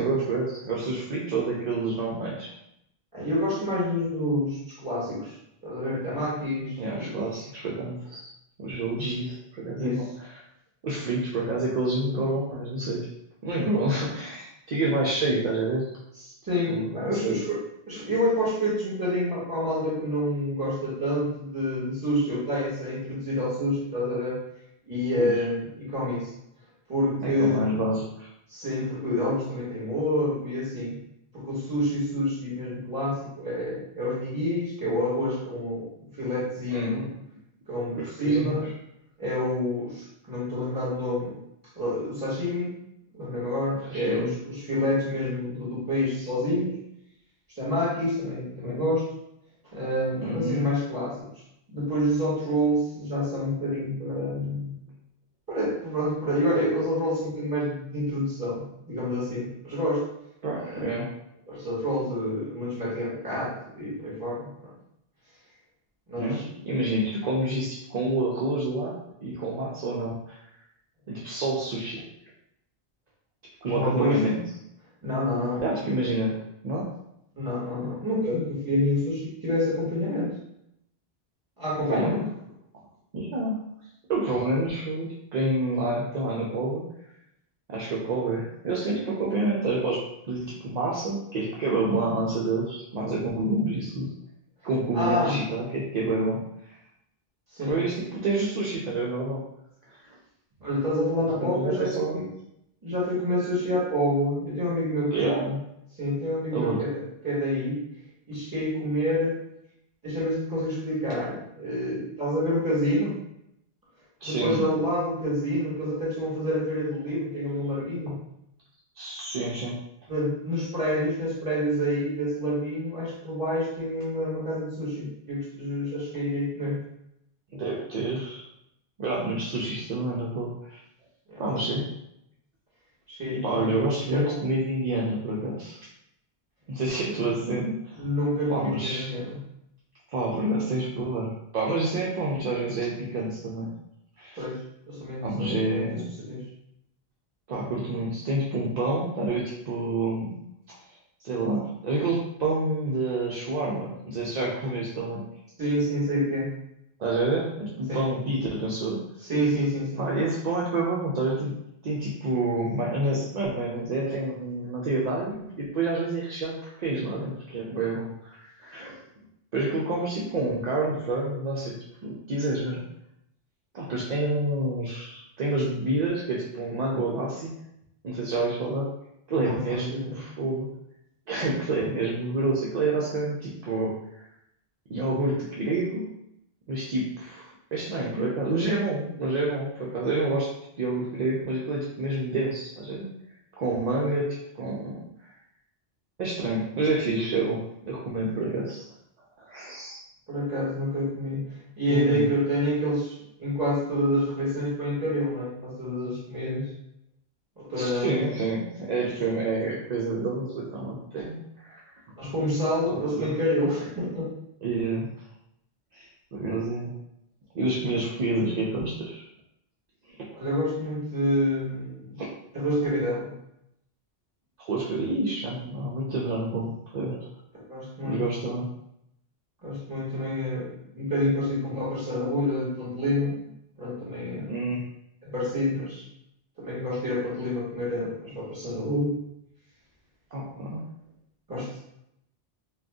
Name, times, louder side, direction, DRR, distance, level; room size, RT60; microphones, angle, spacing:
voice 1, 0.0-2.5 6.8-8.3 8.6-10.4 10.8-13.1 13.4-15.9 16.7-17.4 25.2-25.3 27.2-28.3 36.7-37.1 37.9-38.6 43.9-44.4 50.2-50.6 60.4-61.1 66.2-70.4 71.1-72.1 73.6-74.4 75.6-76.9 81.9-82.3 83.1-83.6 84.1-86.9 87.7-94.1 94.6-96.8 97.6-99.4 99.9-100.1 101.2-102.2 105.1-105.5 106.5-106.8 114.2-114.7 119.0-119.8 127.5-128.4 129.0-130.8 131.4-131.9 133.4-135.8 136.7-138.0 138.5-139.1 140.1-143.7 144.2-144.4 145.2-146.1 147.5-150.4 151.2-155.2 157.0-159.0 160.0-161.5 161.8-169.0 169.5-171.8 172.0-172.8 173.7-177.5 178.0-178.9 179.3-180.7 181.3-184.0 184.9-186.1 186.7-190.5 190.8-193.1 193.6-195.0 196.2-198.9 199.4-200.0 201.9-202.3 207.8-211.8 212.9-213.4 214.6-215.1 215.9-216.9 217.5-219.2 220.1-220.3 222.2-222.3 224.6-227.3 228.0-228.7 234.5-234.8 240.3-240.8, right 2 dB, 55° right, -4 dB, 0.5 m, -28 dB
voice 2, 3.1-5.4 5.6-7.1 8.9-9.1 9.7-10.0 16.5-17.6 17.9-24.4 24.9-26.3 26.9-27.7 28.5-31.0 31.3-37.0 37.7-38.7 39.2-41.3 41.7-42.7 43.1-46.7 47.6-49.1 49.7-51.3 51.7-54.8 55.5-60.1 60.5-60.9 61.5-64.5 66.1-66.5 73.7-74.2 75.0-75.7 77.4-80.3 81.6-82.2 94.9-95.4 97.5-97.8 100.6-102.2 102.8-105.6 106.0-107.8 108.3-109.4 110.0-113.1 114.2-118.2 120.1-126.8 131.3-131.4 133.1-133.7 134.0-134.4 138.0-139.4 144.4-144.6 144.9-146.4 155.6-156.5 157.9-158.0 159.3-160.1 179.3-180.2 200.3-201.4 201.8-206.7 207.6-208.1 212.2-214.3 220.3-222.2 222.5-223.3 227.7-228.2 229.6-233.5 233.8-234.5 235.2-236.0 236.6-239.1 241.5-241.8, left 1 dB, 20° right, -8 dB, 1.4 m, -28 dB
2.5 x 2.3 x 3.5 m, 0.78 s
omnidirectional pair, 1.1 m